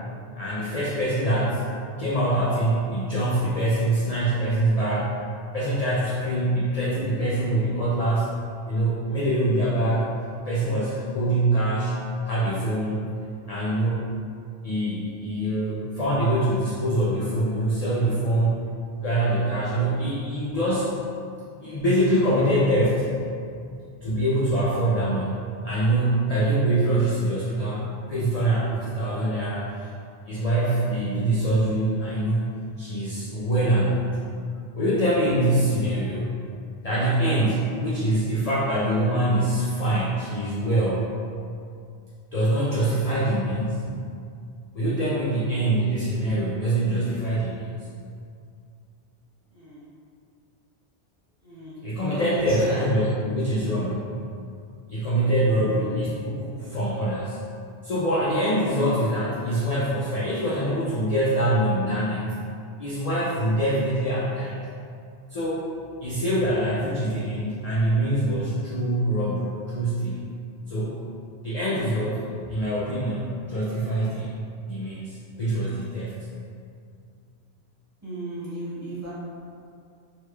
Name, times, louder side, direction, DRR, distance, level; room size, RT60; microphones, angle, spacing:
voice 1, 0.3-1.6 2.0-5.1 5.5-8.3 8.7-10.1 10.5-11.9 12.2-13.0 13.5-14.0 14.6-18.7 19.0-20.9 21.6-23.1 24.0-27.8 28.1-29.9 30.3-32.5 32.8-34.1 34.7-36.3 36.8-41.1 42.3-43.8 44.7-47.6 51.8-54.1 54.9-57.4 57.8-62.3 62.8-64.5 65.3-65.7 66.0-70.2 70.7-71.0 71.4-72.2 72.5-74.3 74.6-76.1, right 1 dB, 50° left, -8 dB, 0.4 m, -24 dB
voice 2, 49.5-49.9 51.4-52.9 55.4-56.0 78.0-79.1, right 1 dB, 15° right, -12 dB, 0.9 m, -35 dB
3.2 x 3.1 x 2.3 m, 2.4 s
omnidirectional pair, 1.2 m